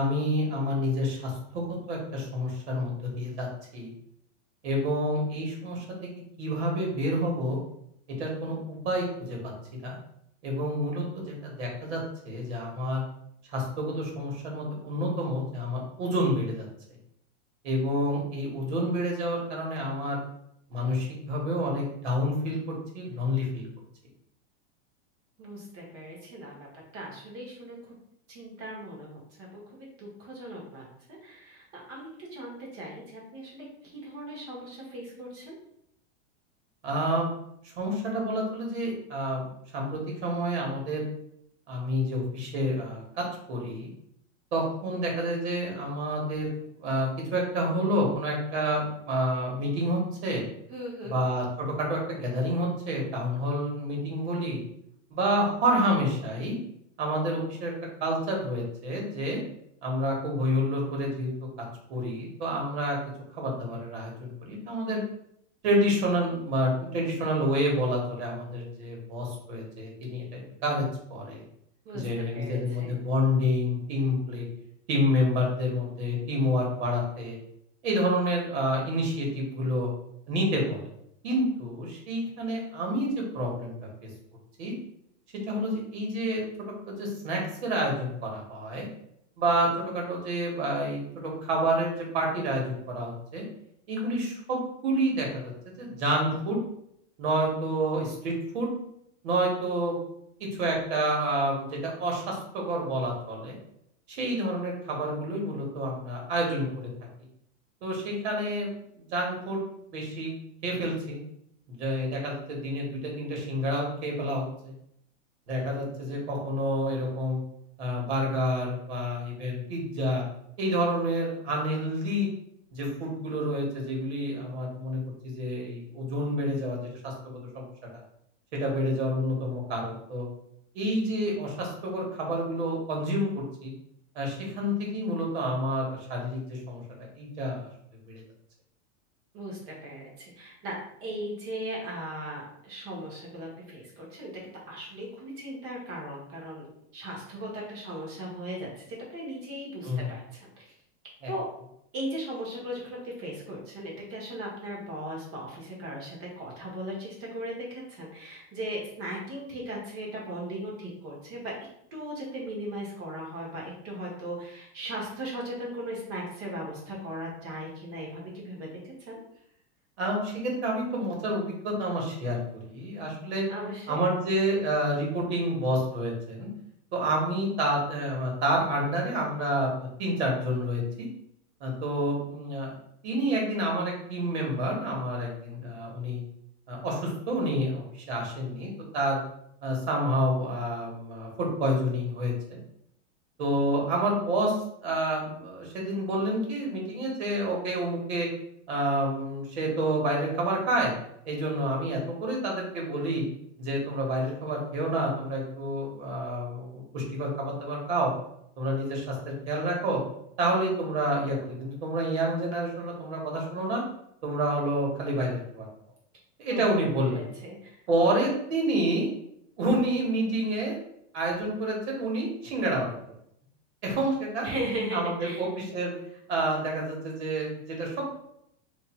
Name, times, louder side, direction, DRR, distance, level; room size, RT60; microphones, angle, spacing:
voice 1, 0.0-3.5 3.7-3.9 4.6-6.1 6.4-7.6 8.2-9.4 9.8-9.9 10.4-13.0 13.5-16.7 17.6-20.2 20.7-23.7 36.8-37.3 37.8-39.5 39.7-41.0 41.7-43.0 43.5-43.9 44.5-46.5 46.8-50.4 51.0-54.6 55.1-56.5 57.0-57.7 58.0-59.4 59.8-61.3 61.9-63.0 63.3-65.0 65.6-70.8 71.1-71.4 71.9-74.4 74.9-77.4 77.8-79.9 80.3-80.9 81.2-83.7 84.6-84.7 85.3-88.8 89.4-93.4 93.9-96.6 97.2-98.7 99.2-100.0 100.4-103.5 104.1-106.9 107.8-109.6 109.9-110.3 110.6-111.2 111.7-114.7 115.5-117.4 117.8-120.2 120.6-122.3 122.7-126.8 127.0-127.6 128.5-130.2 130.7-133.7 134.1-136.8 137.2-137.7 138.1-138.2 149.8-150.1 151.2-151.3 170.0-173.4 173.9-176.5 176.9-180.8 181.6-182.7 183.0-186.2 186.7-189.2 189.6-192.6 193.4-194.5 194.8-198.3 198.7-200.9 201.2-203.2 203.6-208.1 208.6-210.0 210.4-213.8 214.2-215.7 216.4-217.3 217.9-219.1 219.6-220.8 221.1-222.9 223.8-224.4 224.9-225.9 226.3-228.1, equal, 60° right, -1 dB, 1.6 m, -29 dB
voice 2, 25.4-26.7 26.9-27.8 28.3-35.5 50.7-51.2 71.8-72.1 72.3-73.0 139.3-144.3 144.7-146.7 146.9-148.8 149.1-150.7 151.3-151.5 151.9-161.5 161.9-169.2 173.5-174.0 216.5-216.6 217.0-217.8 224.4-225.5, right 1 dB, 35° right, -3 dB, 1.3 m, -38 dB
3.3 x 2.7 x 4.4 m, 0.73 s
supercardioid pair, 170°, 37 cm